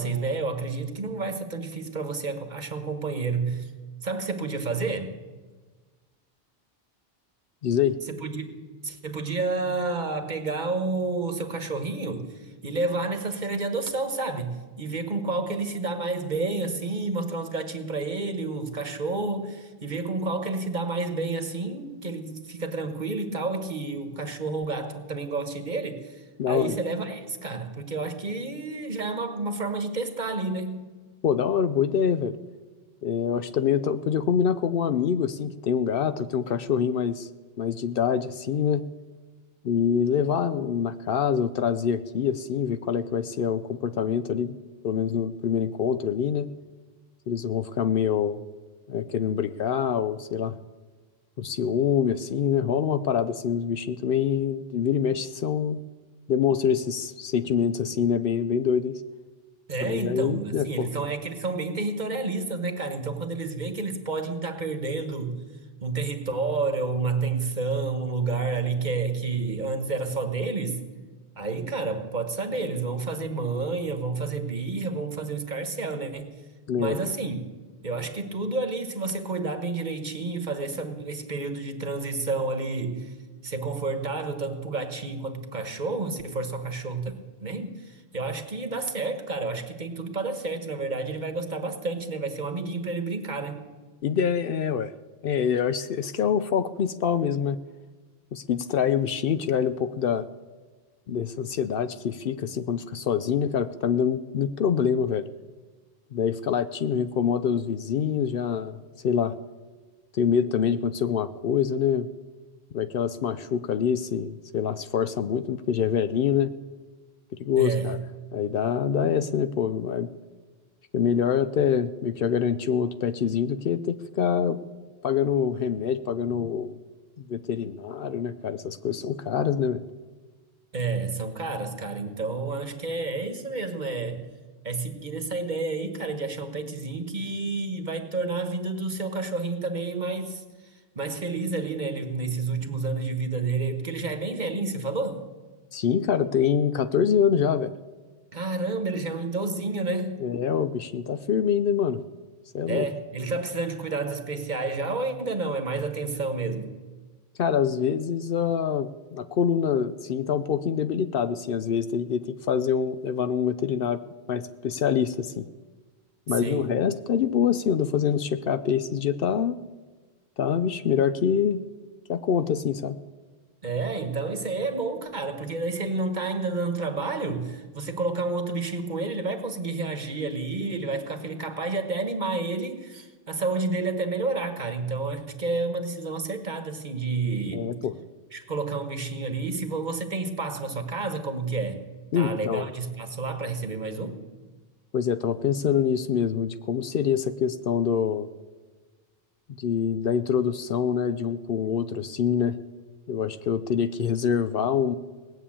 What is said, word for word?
vocês, né? Eu acredito que não vai ser tão difícil para você achar um companheiro. Sabe o que você podia fazer? Diz aí. Você podia, você podia pegar o seu cachorrinho e levar nessa feira de adoção, sabe? E ver com qual que ele se dá mais bem, assim, mostrar uns gatinhos pra ele, uns cachorros, e ver com qual que ele se dá mais bem, assim, que ele fica tranquilo e tal, e que o cachorro ou o gato também goste dele. Da Aí hora. você leva eles, cara, porque eu acho que já é uma, uma forma de testar ali, né? Pô, da hora, boa ideia, velho. É, eu acho que também eu tô- podia combinar com algum amigo, assim, que tem um gato, tem um cachorrinho mais, mais de idade, assim, né? E levar na casa ou trazer aqui, assim, ver qual é que vai ser o comportamento ali, pelo menos no primeiro encontro ali, né? Se eles vão ficar meio é, querendo brigar ou, sei lá, com ciúme, assim, né? Rola uma parada assim, os bichinhos também, de vira e mexe, são, demonstram esses sentimentos assim, né? Bem, bem doidos. É, Mas então, aí, é, assim, eles pô, são, é que eles são bem territorialistas, né, cara? Então, quando eles veem que eles podem estar perdendo um território, uma atenção, um lugar ali que, é, que antes era só deles, aí, cara, pode saber, eles vão fazer manha, vão fazer birra, vão fazer o escarcéu, né? Mas, né? assim, eu acho que tudo ali, se você cuidar bem direitinho, fazer essa, esse período de transição ali, ser confortável tanto pro gatinho quanto pro cachorro, se for só cachorro também. Eu acho que dá certo, cara. Eu acho que tem tudo pra dar certo. Na verdade, ele vai gostar bastante, né? Vai ser um amiguinho pra ele brincar, né? Ideia, é, ué. É, eu acho que esse que é o foco principal mesmo, né? Conseguir distrair o bichinho, tirar ele um pouco da, dessa ansiedade que fica, assim, quando fica sozinho, né, cara? Porque tá me dando muito problema, velho. Daí fica latindo, incomoda os vizinhos, já, sei lá. Tenho medo também de acontecer alguma coisa, né? Vai que ela se machuca ali, se, sei lá, se força muito, porque já é velhinho, né? Perigoso, É, cara. Aí dá, dá essa, né, pô? Vai- fica melhor até meio que já garantir um outro petzinho do que ter que ficar pagando remédio, pagando veterinário, né, cara? Essas coisas são caras, né, velho? é, são caras, cara. Então, eu acho que é, é isso mesmo. É, é seguir essa ideia aí, cara, de achar um petzinho que vai tornar a vida do seu cachorrinho também mais, mais feliz ali, né? Ele- nesses últimos anos de vida dele. Porque ele já é bem velhinho, você falou? Sim, cara, tem catorze anos já, velho. Caramba, ele já é um idosinho, né? É, o bichinho tá firme ainda, mano. Você é louco. É, ele tá precisando de cuidados especiais já ou ainda não? É mais atenção mesmo? Cara, às vezes a, a coluna, sim, tá um pouquinho debilitada, assim. Às vezes tem, tem que fazer um, levar num veterinário mais especialista, assim. Mas no Sim. resto tá de boa, assim. Eu tô fazendo os check-up aí esses dias, tá, tá, bicho, melhor que, que a conta, assim, sabe? É, então isso aí é bom, cara, porque daí se ele não tá ainda dando trabalho, você colocar um outro bichinho com ele, ele vai conseguir reagir ali, ele vai ficar feliz, capaz de até animar ele, a saúde dele até melhorar, cara. Então acho que é uma decisão acertada, assim, É, de pô. de colocar um bichinho ali. Se vo- você tem espaço na sua casa, como que é? Tá legal de Então, espaço lá pra receber mais um? pois é, tava pensando nisso mesmo, de como seria essa questão do, de, da introdução, né, de um com o outro, assim, né? Eu acho que eu teria que reservar um.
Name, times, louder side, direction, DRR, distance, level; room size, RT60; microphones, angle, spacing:
voice 1, 0.0-3.7 4.0-5.2 8.1-30.8 59.7-65.4 65.8-70.9 71.4-76.3 76.8-77.5 77.8-83.1 83.4-87.1 87.4-93.7 117.6-118.0 130.7-134.3 134.6-140.4 140.9-145.3 148.3-150.2 152.7-156.7 166.4-166.8 173.6-187.7 188.3-191.8 192.1-194.2, right 3 dB, 50° right, 7 dB, 1.4 m, -30 dB
voice 2, 7.6-8.0 26.4-26.8 31.2-32.3 33.0-37.3 37.6-38.8 39.6-44.6 44.8-46.5 47.3-48.4 48.9-50.6 51.4-55.8 56.3-59.0 59.8-60.9 76.7-77.0 94.0-94.9 95.2-97.6 98.3-100.3 101.1-105.3 106.1-108.8 109.0-109.3 110.1-112.1 112.7-116.5 117.4-118.0 118.3-120.1 120.9-124.6 125.0-126.8 127.3-129.8 145.7-147.7 150.2-152.0 152.5-152.9 157.4-164.0 164.3-165.5 166.3-169.6 170.4-171.6 172.1-173.0 187.5-187.9 192.1-192.6 194.9-198.3 199.5-202.6 203.1-205.0, left 8 dB, 65° left, 12 dB, 0.7 m, -25 dB
18.5 x 7.0 x 8.6 m, 1.4 s
omnidirectional pair, 1.0 m